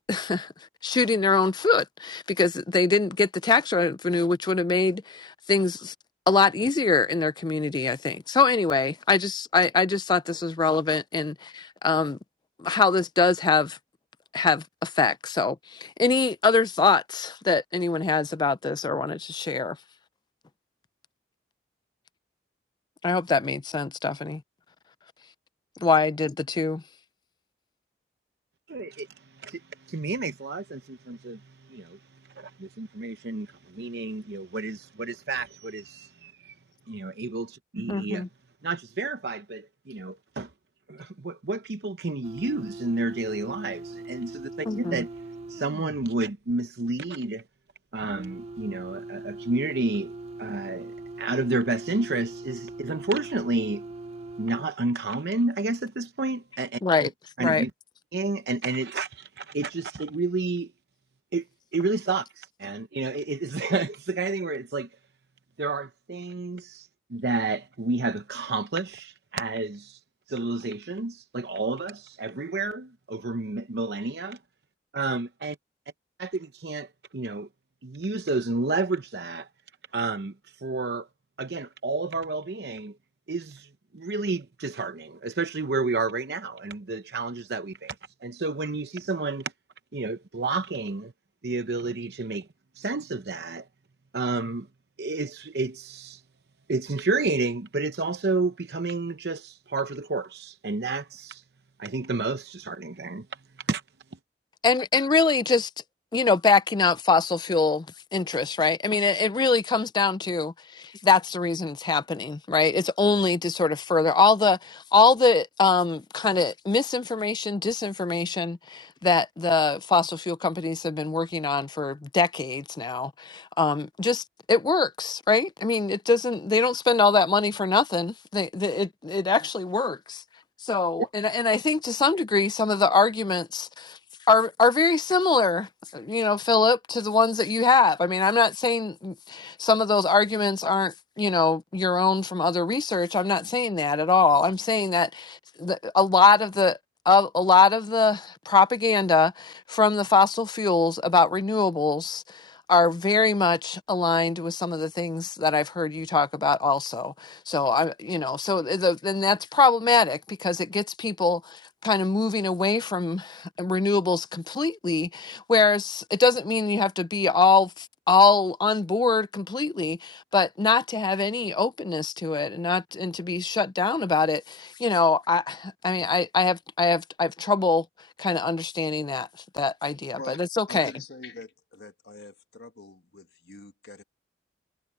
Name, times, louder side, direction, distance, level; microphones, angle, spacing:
voice 1, 0.1-0.5 0.8-5.9 6.3-12.2 12.6-13.8 14.3-19.8 23.0-24.4 25.8-26.8 37.9-38.3 44.7-45.0 56.8-57.1 57.4-57.6 104.6-105.7 106.1-107.9 108.1-124.2 124.5-130.2 130.6-134.0 134.3-146.8 147.1-177.8 178.2-179.3 179.5-180.9, left 4 dB, 25° left, 0.3 m, -23 dB
voice 2, 28.7-29.1 29.4-31.4 31.7-32.0 32.3-36.5 36.9-38.3 38.6-40.5 40.9-45.1 45.5-47.4 47.9-50.1 50.4-53.8 54.4-57.1 57.4-57.7 58.1-60.7 61.3-61.4 61.7-64.9 65.6-70.0 70.3-74.4 74.9-75.5 76.2-76.9 77.1-77.5 77.8-79.5 79.9-81.1 81.4-82.9 83.3-83.7 83.9-88.0 88.2-89.5 89.9-91.1 91.4-92.5 92.8-93.7 94.1-94.7 95.0-96.2 96.7-101.4 101.8-103.3 103.7-103.8, right 3 dB, 65° right, 0.8 m, -30 dB
sound 1, 42.2-46.1 48.0-54.6, right 2 dB, 35° right, 0.5 m, -40 dB
voice 3, 180.7-184.0, left 3 dB, 65° left, 1.4 m, -43 dB
head